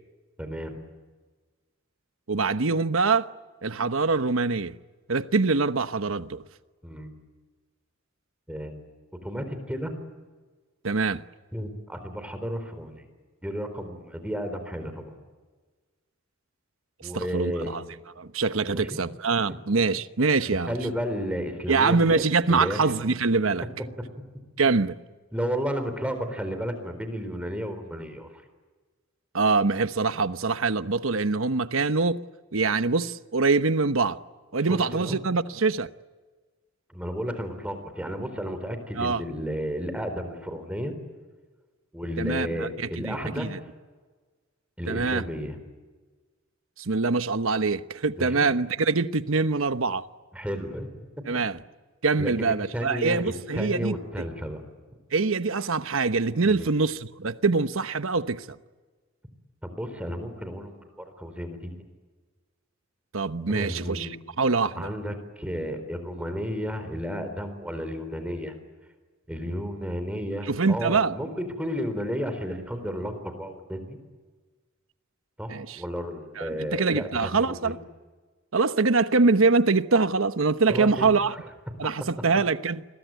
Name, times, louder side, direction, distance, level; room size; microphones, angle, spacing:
voice 1, 0.4-0.8 6.8-7.1 8.5-8.8 9.2-9.9 11.5-13.0 13.4-15.1 17.0-17.8 18.6-19.0 20.5-22.2 22.5-22.8 25.3-28.3 34.7-35.2 36.9-40.9 41.9-43.5 44.8-45.6 48.2-48.5 50.3-50.9 52.2-54.6 56.5-56.7 59.6-60.8 61.2-61.7 63.5-64.1 64.8-68.5 69.3-74.0 75.4-77.8 80.7-81.4, equal, 5° right, 4.0 m, -32 dB
voice 2, 2.3-3.3 3.6-4.7 5.1-6.4 10.8-11.2 17.1-17.8 18.2-20.7 21.7-23.7 24.6-25.0 29.3-32.2 32.5-34.2 34.5-35.9 39.0-39.2 42.2-43.6 44.9-45.2 46.8-50.1 51.3-51.6 52.0-54.0 55.1-58.6 63.1-64.1 64.4-64.9 70.5-71.1 75.5-75.8 76.4-77.8 78.5-81.3 81.8-82.8, right 4 dB, 80° right, 1.1 m, -24 dB
29.0 x 22.0 x 9.2 m
head